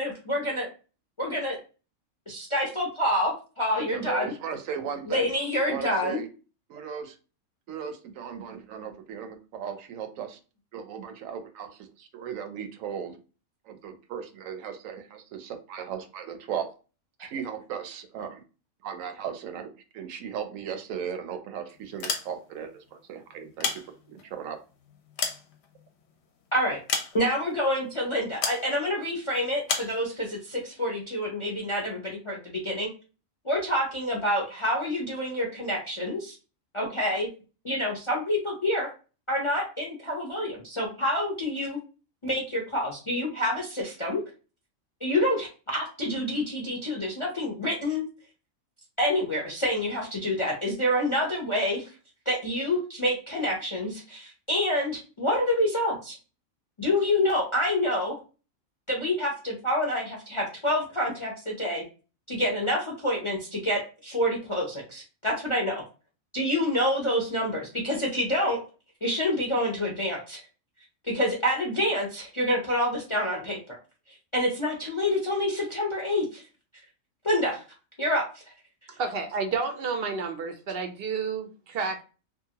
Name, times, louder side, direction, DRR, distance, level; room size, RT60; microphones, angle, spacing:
voice 1, 0.0-0.7 1.2-1.6 2.3-3.3 3.6-4.3 5.1-6.2 26.5-26.8 27.1-32.9 33.4-36.3 36.7-37.3 37.6-38.9 39.3-41.8 42.2-44.2 45.0-48.0 49.0-51.9 52.3-56.2 56.8-58.2 58.9-61.8 62.3-65.8 66.3-68.6 69.0-70.4 71.0-73.8 74.3-76.4 77.2-77.6 78.0-78.2, left 1 dB, 35° left, -2 dB, 0.5 m, -27 dB
voice 2, 3.7-5.3 5.6-6.3 6.7-7.1 7.7-10.4 10.7-13.2 13.6-16.7 17.2-18.4 18.8-23.7 24.1-24.6, right 8 dB, 75° right, 7 dB, 1.0 m, -36 dB
sound 1, 21.9-22.7 23.4-24.4 24.9-26.1 26.9-27.5 28.4-28.7 29.7-30.0, left 5 dB, 60° left, 0.8 m, -31 dB
voice 3, 79.0-82.0, right 4 dB, 60° right, 6 dB, 0.6 m, -30 dB
2.8 x 2.4 x 2.8 m, 0.34 s
omnidirectional pair, 1.4 m